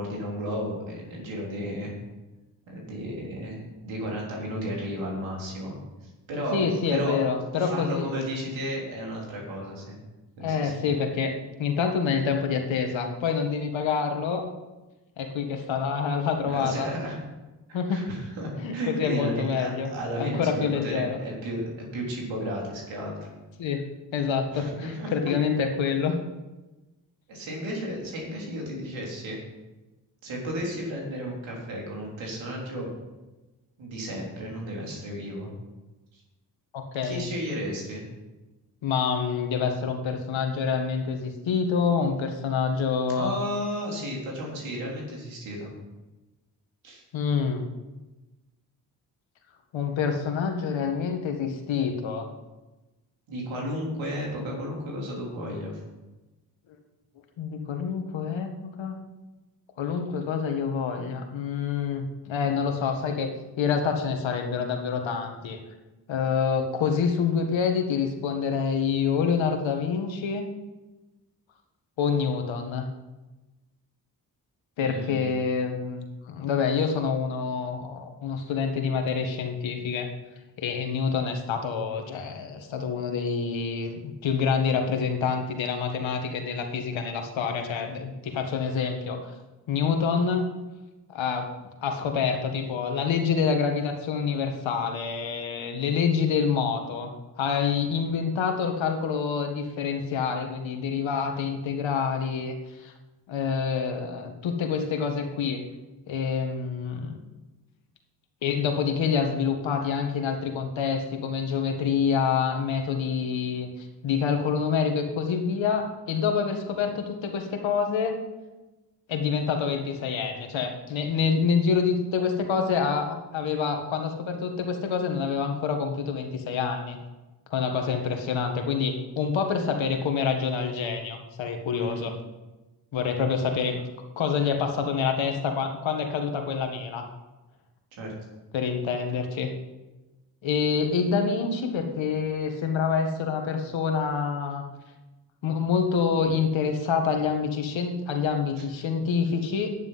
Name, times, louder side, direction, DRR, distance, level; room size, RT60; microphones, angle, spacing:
voice 1, 0.0-1.9 2.7-5.8 6.0-6.6 6.9-7.2 7.6-10.0 10.4-10.7 16.4-17.2 17.7-21.6 21.9-23.2 24.5-25.3 27.3-29.4 30.2-32.9 33.8-35.5 37.0-38.0 43.1-45.7 46.8-47.0 53.3-55.8 74.8-75.3 131.7-132.0 138.0-138.1, equal, 90° right, -2 dB, 3.5 m, -33 dB
voice 2, 6.5-8.1 10.4-11.3 11.6-14.5 15.2-16.9 17.7-18.1 18.6-21.2 23.6-23.9 24.1-26.2 36.7-37.2 38.8-43.3 47.1-47.6 49.7-52.3 57.4-59.0 59.8-65.6 66.1-70.5 72.0-72.9 74.8-80.1 80.6-89.3 89.7-90.5 91.1-91.5 91.8-97.1 97.4-102.9 103.3-105.6 106.1-107.2 108.4-118.1 119.1-127.0 127.5-132.1 132.9-133.8 134.2-137.0 138.5-139.5 140.4-144.6 145.4-149.7, left 6 dB, 85° left, 4 dB, 1.7 m, -27 dB
10.5 x 9.7 x 5.7 m, 1.1 s
supercardioid pair, 50°, 45 cm